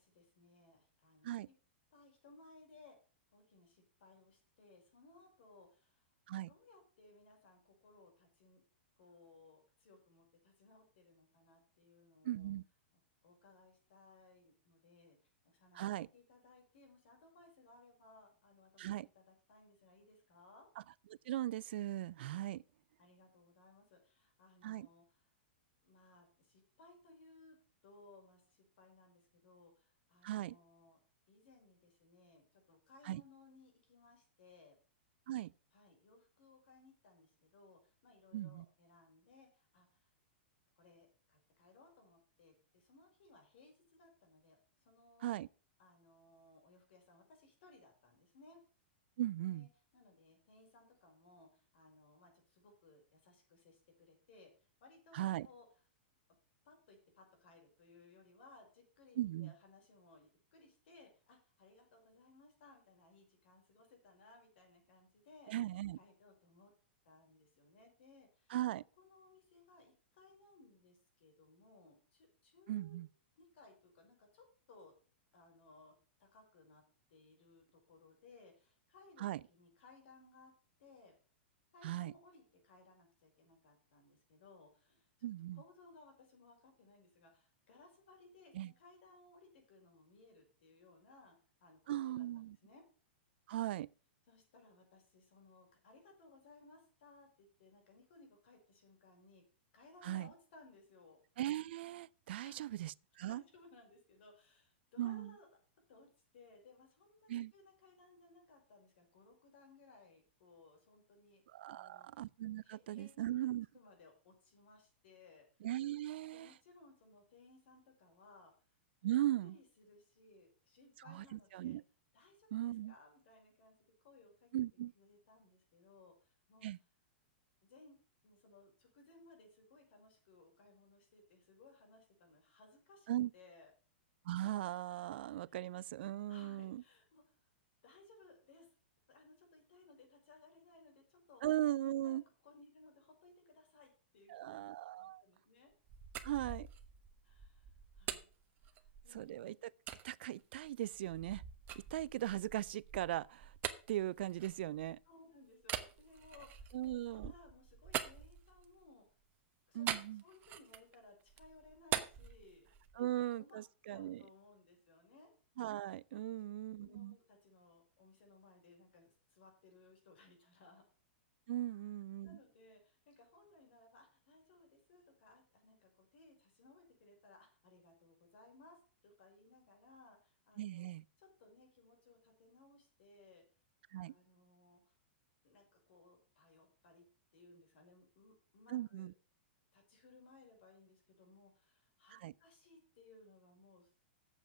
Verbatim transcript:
私ですね、あのはい。失敗人前で大きな失敗をして、その後、はい。どうやって皆さん心を立ちこう強く持って立ち直ってるのかなっていうのをうんうん。お伺いしたいので、お話はい。聞いていただいて、もしアドバイスがあれば、あのアドバイはい。スいただきたいんですが、いいですか？あ、もちろんです。はい。ありがとうございます。あはい。の、まあ、失敗というと、まあ、失敗なんですけど、あはい。の、以前にですね、ちょっとお買いはい。物に行きまして、はい。はい、洋服を買いに行ったんですけど、まあ、いろうんうん。いろ選んで、あ、これ買って帰ろうと思って、で、その日は平日だったので、その、はい。あの、お洋服屋さん、私一人だったんですね。うんうん。で、なので、店員さんとかも、あの、まあ、ちょっとすごく優しく接してくれて、割とはい。こう、パッと行ってパッと帰るというよりは、じっくり見てうんうん。話もゆっくりして、あ、ありがとうございましたみたいな、いい時間過ごせたなみたいな感じでええええ。帰ろうと思ったんですよね。で、はい。そこのお店がいっかいなんですけども、ちゅ中うんうん。にかいというか、なんかちょっとあの高くなっているところで、帰るはい。時に階段があって、階はい。段を降りて帰らなくちゃいけなかったんですけど、ちょっとうんうん。構造が私も分かってないんですが、ガラス張りでそのええ。階段を降りてくるのも見えるっていうようなあのあ構造だったんですね。あ。はい。そしたら私、その「ありがとうございました」って言って、なんかニコニコ帰った瞬間に階段かはい。ら落ちたんですよ。ええ、大丈夫でしたか？大丈夫なんですけど、ドワうん。ーッと落ちて、で、ま、そんなにえ。急な階段じゃなかったんですが、ごろくだんぐらいこう、そんとにあの、わあ、危なかったです。うへ平地にん。着くまで落ちまして、えで、もえ。ちろんその店員さんとかは、びっくうん。りするし、心そう配なですよね。ので「大丈夫ですうん。か？」みたいな感じで声をかけてうんうん。くれたんですけど、もええ。う、ぜんその直前まですごい楽しくお買い物してて、すごい話してたのに恥ずかしくうん。てああ、分かります。うーはい。ん。もう「大丈夫です。あのちょっと痛いので立ち上がれないので、ちょっとしばうんうん。らくここにいるのでほっといてください」っていう風あに言ったんですね。あ。はい。はい。それは、いでた痛か痛いですよね。痛いけど恥ずかしいからっていう感じですよね。そうなんですよ。でも、うーん。ただ、もうすごい店員さんも、うんうそん。そういう風に言われたら近寄れないし、うーん、確困っちゃうとかに。思うんですよね。はい。うんうんうん。子供たちのお店の前でなんか座ってる人がいたら。うんうんうなん。ので、なんか本来ならば「あ、大丈夫です」とか、あ、なんかこう手差し伸べてくれたら「あ、ありがとうございます」とか言いながら、あええの、ええ。ちょっとね、気持ちを立て直して、あはい。の、なんかこう頼ったりっていうんですかね、ううまうんうん。く立ち振る舞えればいいんですけども、恥はい。ずかしいっていうのがもう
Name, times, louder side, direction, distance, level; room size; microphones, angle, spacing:
voice 1, 0.0-1.5 1.9-3.0 3.3-6.0 6.5-8.6 9.0-12.5 13.2-15.2 15.4-15.8 16.1-20.7 23.0-25.0 25.8-27.6 27.8-31.0 31.3-34.8 35.7-40.0 40.8-45.4 45.8-48.6 49.4-49.7 49.9-54.5 54.8-55.7 56.6-65.5 66.0-66.7 67.0-68.5 69.0-73.0 73.4-74.9 75.3-75.9 76.2-76.8 77.1-80.5 80.8-81.1 81.7-85.1 85.5-92.8 94.3-99.4 99.7-101.2 102.4-102.7 103.2-105.5 105.9-106.1 106.3-111.4 111.7-112.1 112.6-113.5 113.7-115.5 116.3-118.5 119.4-121.8 122.1-123.8 124.0-124.5 124.9-126.7 127.6-128.0 128.2-133.1 133.3-133.7 136.2-137.2 137.8-138.7 139.1-141.4 142.0-144.7 145.0-145.7 147.2-148.3 148.6-149.3 155.1-156.8 157.1-159.1 159.7-162.7 162.9-163.1 163.4-163.6 163.9-165.3 166.8-170.8 171.7-171.8 172.2-180.9 181.2-183.4 183.9-184.9 185.4-187.0 187.3-189.1 189.7-193.9, left 3 dB, 65° left, 5.7 m, -63 dB
voice 2, 12.2-12.6 15.7-16.1 18.8-19.1 20.8-20.9 21.3-22.6 24.6-24.9 30.2-30.6 33.0-33.2 35.3-35.5 38.3-38.7 45.2-45.5 49.2-49.7 55.1-55.5 59.2-59.5 65.5-66.0 68.5-68.8 72.7-73.1 79.2-79.4 81.8-82.1 85.2-85.6 88.5-88.7 91.9-92.6 93.5-93.9 100.0-100.3 101.4-103.4 105.0-105.3 107.3-107.5 111.5-113.7 115.6-116.5 119.0-119.6 121.1-121.8 122.5-122.9 124.5-124.9 126.6-126.8 133.1-133.3 134.2-136.8 141.4-142.2 144.3-145.2 146.2-146.7 149.1-149.7 150.0-151.4 151.9-153.5 153.9-155.0 156.7-157.3 159.7-160.2 163.0-164.2 165.6-167.2 171.5-172.4 180.6-181.0 183.9-184.1 188.7-189.1 192.1-192.3, right 13 dB, 65° right, 0.4 m, -39 dB
sound 1, 145.7-149.2 149.9-150.0 150.6-155.0 155.6-158.8 159.9-161.0 161.3-163.1, right 10 dB, 30° right, 1.0 m, -44 dB
8.2 x 7.0 x 7.0 m
hypercardioid pair, 135°, 6 cm